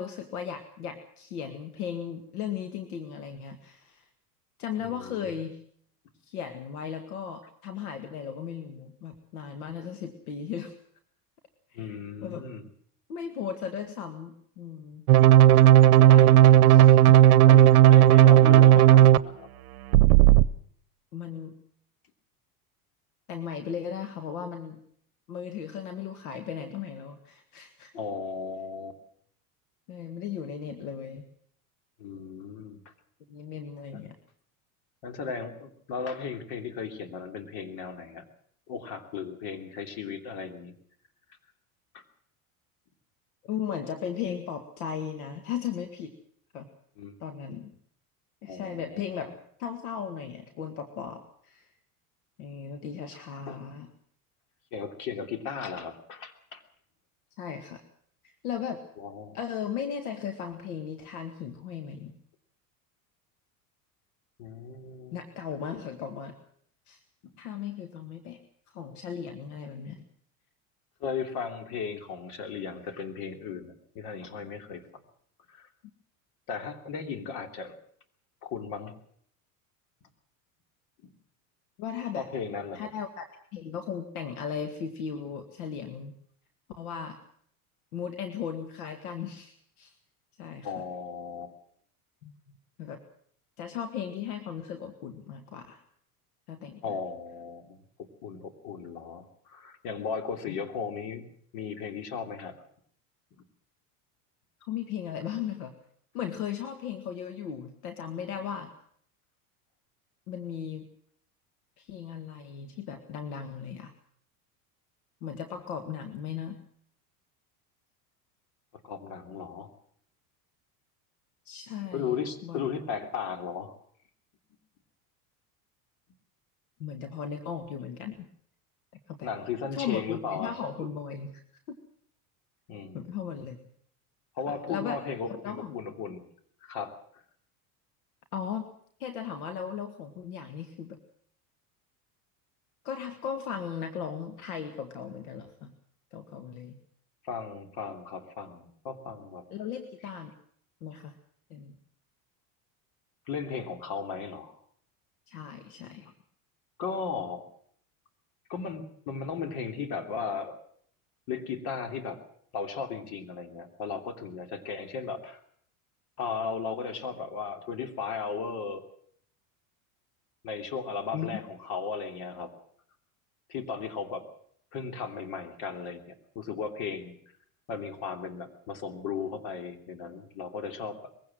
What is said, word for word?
รู้สึกว่าอยากอยากเขียนเพลงเรื่องนี้จริง ๆ อะไรเงี้ยจำได้ว่าเคยเขียนไว้แล้วก็ทำหายไปไหนเราก็ไม่รู้แบบนานมากน่าจะสิบปีที่แล้ว อืแบบมไม่โพสต์ซะด้วยซ้ำอืมทำไมไม่ลองเริ่มต้นใหม่ล่ะครับมันแต่งใหม่ไปเลยก็ได้ค่ะเพราะว่ามันมือถือเครื่องนั้นไม่รู้ขายไปไหนตรงไหนแล้วอ๋อใช่ไม่ได้อยู่ในเน็ตเลยอืมมีเมมอะไรอย่างเงี้ยงั้นแสดงแล้วแล้วเพลงเพลงที่เคยเขียนตอนนั้นเป็นเพลงแนวไหนอะอกหักหรือเพลงใช้ชีวิตอะไรอย่างนี้เหมือนจะเป็นเพลงปลอบใจนะถ้าจะไม่ผิดค่ะอืมตอนนั้นอ๋อใช่แบบเพลงแบบเศร้าๆหน่อยอ่ะโทนปลอบๆเออดนตรีช้าเขียนกับเขียนกับกีตาร์เหรอครับๆใช่ค่ะแล้วแบบว้าวเออไม่แน่ใจเคยฟังเพลงนิทานหิ่งห้อยไหมอืมนะเก่ามากค่ะเก่ามากถ้าไม่เคยฟังไม่แปลกของเฉลียงอะไรแบบเนี้ยเคยฟังเพลงของเฉลียงแต่เป็นเพลงอื่นอะที่ท่านหญิงห้อยไม่เคยฟังแต่ถ้าได้ยินก็อาจจะคุ้นมั้งว่าถ้าแบบเพราะเพลงนั้นแหละครับถ้าได้โอกาสแต่งเพลงก็คงแต่งอะไรฟิลฟิลเฉลียงเพราะว่า มูด แอนด์ โทน คล้ายกันใช่อ๋อค่ะแบบจะชอบเพลงที่ให้ความรู้สึกอบอุ่นมากกว่าถ้าแต่งอ๋ออบอุ่นอบอุ่นเหรออย่างบอยโกสิยพงษ์นี้มีเพลงที่ชอบไหมฮะเขามีเพลงอะไรบ้างนะคะเหมือนเคยชอบเพลงเขาเยอะอยู่แต่จำไม่ได้ว่ามันมีเพลงอะไรที่แบบดังๆเลยอะเหมือนจะประกอบหนังไหมนะประกอบหนังเหรอใช่ฤดูที่บอยฤดูที่แตกต่างเหรอเหมือนจะพอนึกออกอยู่เหมือนกันแต่ก็แบบหนังซีซันเชงชอบหมดเลยหรือเปล่าอะถ้าของคุณบอยอืมชอบหมดเลยเพราะว่าพูดค่ะแล้วแบบว่าเพลงอบเพลงอบแล้วของอุ่นอบอุ่นครับอ๋อแค่จะถามว่าแล้วแล้วของคุณอย่างนี่คือแบบก็ทักก็ฟังนักร้องไทยเก่าๆเหมือนกันเหรอคะเก่าๆเลยฟังฟังครับฟังก็ฟังแบบเราเล่นกีตาร์ไหมคะเป็นเล่นเพลงของเขาไหมเหรอใช่ใช่ก็ก็มันมันมันต้องเป็นเพลงที่แบบว่าเล่นกีตาร์ที่แบบเราชอบจริงๆอะไรเงี้ยแล้วเราก็ถึงอยากจะแกงเช่นแบบอ่าเราเราก็จะชอบแบบว่ายี่สิบห้า hour ในช่วงอัลบั้มแรกของอืมเขาอะไรเงี้ยครับที่ตอนที่เขาแบบเพิ่งทำใหม่ๆกันอะไรเงี้ยรู้สึกว่าเพลงมันมีความเป็นแบบผสมบลูเข้าไปในนั้นเราก็จะชอบแบบ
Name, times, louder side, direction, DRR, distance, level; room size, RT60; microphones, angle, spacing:
voice 1, 0.0-4.1 4.6-5.6 6.2-10.7 11.7-11.9 12.2-12.4 13.1-15.1 16.0-17.2 21.1-21.5 23.3-24.8 25.3-27.9 29.9-31.3 33.3-34.1 43.4-46.1 46.5-46.7 47.2-47.7 48.4-49.3 49.6-51.7 52.4-53.9 57.4-57.8 58.2-58.8 59.3-62.2 65.1-66.4 66.9-67.0 67.4-68.4 68.7-70.1 81.8-82.3 82.7-83.3 83.5-86.2 86.8-87.2 87.9-89.9 90.4-90.7 92.2-92.3 92.8-93.0 93.6-95.8 96.5-96.8 100.5-100.6 104.7-105.7 106.1-108.7 110.3-110.9 111.8-113.9 115.2-116.6 121.5-122.2 122.4-122.6 126.8-128.3 129.1-129.3 129.7-131.3 131.7-131.8 132.9-133.6 134.5-135.0 135.4-135.7 138.3-138.7 139.0-141.0 142.8-145.7 146.1-146.8 149.5-150.3 150.8-151.2 151.5-151.7 155.3-156.1 171.1-171.3, left 8 dB, 80° left, 7 dB, 2.0 m, -36 dB
voice 2, 4.8-5.3 11.7-12.7 17.4-19.5 28.0-29.0 32.0-32.9 33.9-34.0 35.0-38.2 38.7-40.8 41.9-42.0 47.0-47.2 48.5-49.3 53.5-53.6 54.7-56.6 59.0-59.4 64.4-65.2 65.7-65.8 67.2-67.3 71.0-74.8 75.5-75.7 76.5-77.7 78.4-78.9 81.0-81.1 82.1-82.9 83.7-83.8 90.6-91.5 96.8-102.6 118.8-119.7 121.9-123.7 129.2-130.5 132.7-133.4 134.4-136.2 136.6-137.0 147.2-149.4 153.3-154.6 156.8-157.4 158.5-160.6 161.3-162.2 162.5-165.4 166.2-168.8 170.4-172.5 173.5-174.3 174.7-177.2 177.7-181.0, left 6 dB, 60° left, 7 dB, 3.2 m, -36 dB
sound 1, 15.1-19.2 19.9-20.4, right 13 dB, 85° right, 0.7 m, -14 dB
21.5 x 16.0 x 7.6 m, 0.64 s
hypercardioid pair, 95°, 44 cm